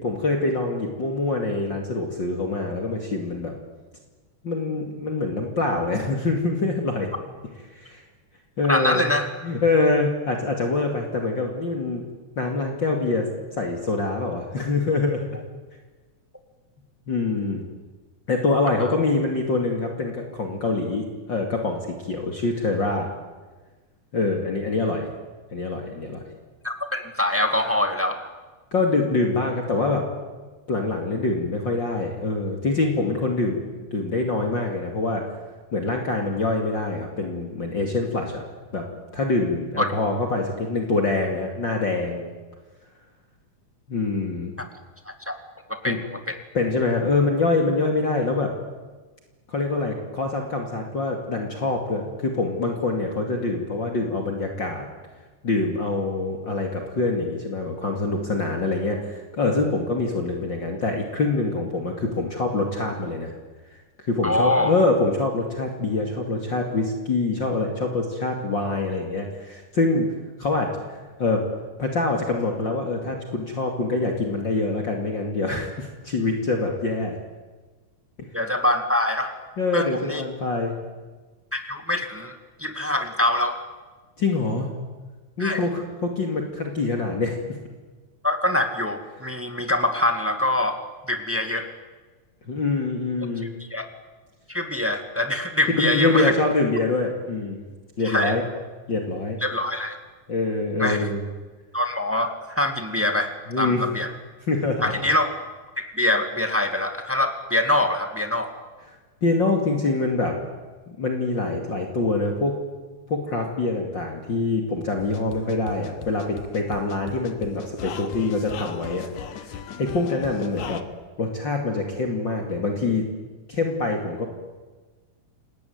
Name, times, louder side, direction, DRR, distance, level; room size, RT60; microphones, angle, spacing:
voice 1, 0.0-3.5 4.4-7.1 7.8-8.0 8.6-9.1 9.4-12.0 12.4-13.3 13.6-15.3 17.1-17.6 18.3-21.8 22.1-23.1 24.1-25.1 25.5-26.2 28.7-30.0 30.7-35.2 35.7-38.4 38.7-38.8 39.1-42.3 43.9-44.5 45.8-46.0 46.5-48.5 49.5-54.8 55.4-63.3 64.1-70.1 70.4-70.7 71.2-71.4 71.8-77.2 79.6-80.7 84.2-84.7 85.4-87.4 92.5-93.5 95.8-97.7 98.0-98.4 98.9-99.4 100.3-101.2 103.5-103.8 104.5-104.9 109.2-110.4 111.0-112.6 113.1-119.1 119.3-120.8 121.2-123.0 123.5-124.3, left 3 dB, 40° left, 2 dB, 2.9 m, -25 dB
voice 2, 8.7-9.3 18.8-18.9 26.6-28.3 39.8-39.9 45.0-45.4 45.7-46.4 64.2-64.7 78.3-79.3 79.7-80.2 81.5-83.6 85.4-85.7 88.2-90.8 91.1-91.7 93.7-93.8 94.5-96.3 98.0-98.3 99.4-100.0 100.8-101.1 101.7-104.1 104.8-105.3 105.8-108.5, left 1 dB, 5° right, 6 dB, 1.5 m, -24 dB
Flowers Flowers (goofy song), 115.0-120.8, left 9 dB, 75° left, 2.6 m, -38 dB
28.0 x 19.0 x 9.5 m, 1.3 s
omnidirectional pair, 3.5 m